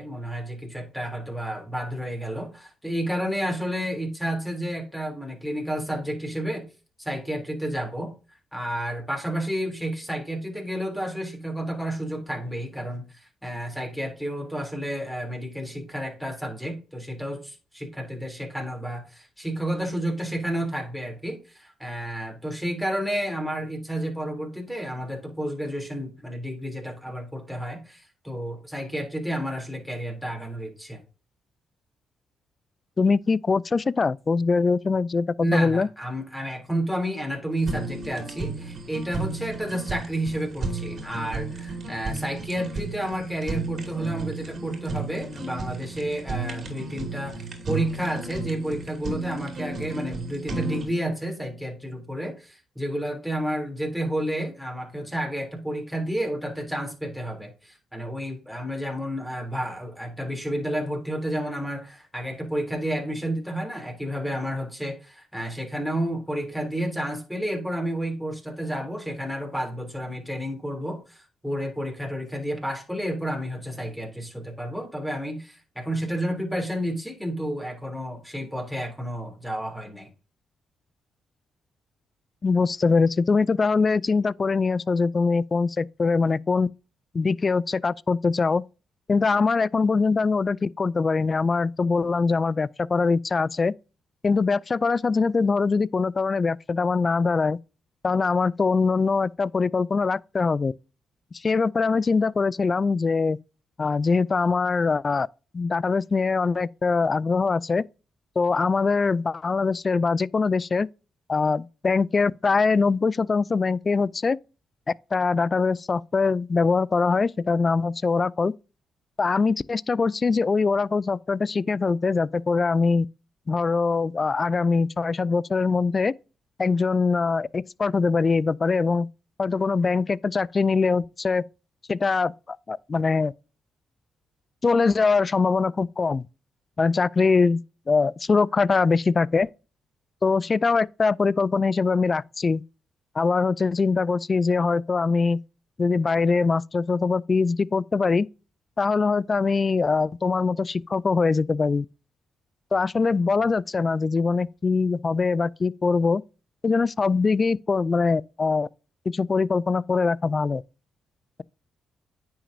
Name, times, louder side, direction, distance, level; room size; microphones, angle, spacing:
voice 1, 0.0-6.6 7.0-8.1 8.5-31.0 35.4-47.4 47.7-80.1, equal, ahead, 3.2 m, -31 dB
voice 2, 33.0-35.9 82.4-86.7 87.1-88.6 89.1-93.7 94.2-97.6 98.0-100.7 101.4-103.4 103.8-105.3 105.5-107.9 108.4-110.9 111.3-114.4 115.1-118.5 119.2-123.1 123.5-126.1 126.6-129.1 129.4-131.5 131.9-133.3 134.6-136.3 136.8-139.5 140.2-142.6 143.2-145.4 145.8-148.3 148.8-151.9 152.7-156.2 156.6-158.7 159.1-160.6, left 4 dB, 40° left, 0.3 m, -23 dB
Fire, 37.6-50.9, right 3 dB, 55° right, 2.7 m, -33 dB
9.6 x 6.0 x 2.7 m
supercardioid pair, 60°, 0 cm